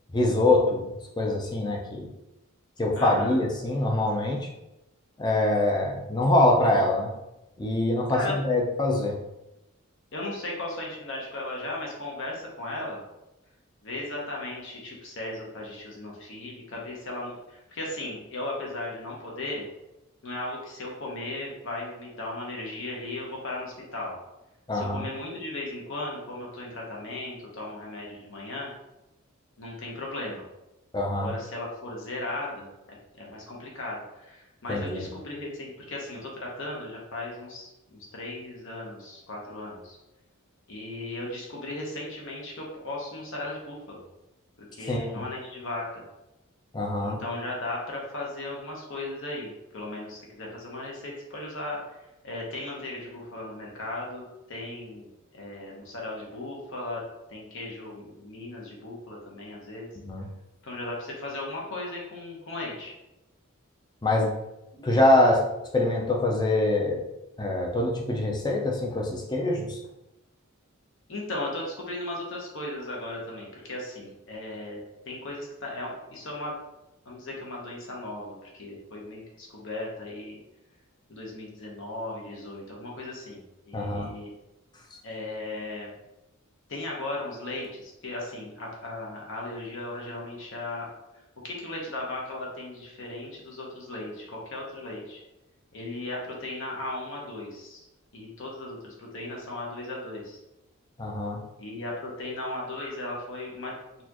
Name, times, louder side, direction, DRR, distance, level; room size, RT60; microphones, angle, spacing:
voice 1, 0.1-0.9 1.2-2.1 2.8-4.5 5.2-7.1 7.6-9.2 24.7-25.0 30.9-31.3 34.7-35.1 44.9-45.1 46.7-47.2 60.0-60.2 64.0-64.3 64.8-65.4 65.7-67.1 67.4-69.8 83.7-84.1 101.0-101.4, left 2 dB, 20° left, 0 dB, 0.5 m, -24 dB
voice 2, 3.0-3.4 8.1-8.4 10.1-13.0 13.8-19.7 20.2-24.2 24.7-28.7 29.6-30.5 31.2-32.7 33.1-40.0 40.7-44.0 44.6-46.0 47.0-57.0 57.3-59.9 60.6-62.9 64.7-64.8 71.1-74.8 75.0-76.6 77.0-80.4 81.1-84.3 85.0-85.9 86.7-90.9 91.4-95.2 95.7-97.9 98.1-100.4 101.6-104.0, left 2 dB, 60° left, -2 dB, 1.0 m, -36 dB
4.1 x 2.5 x 2.9 m, 0.94 s
head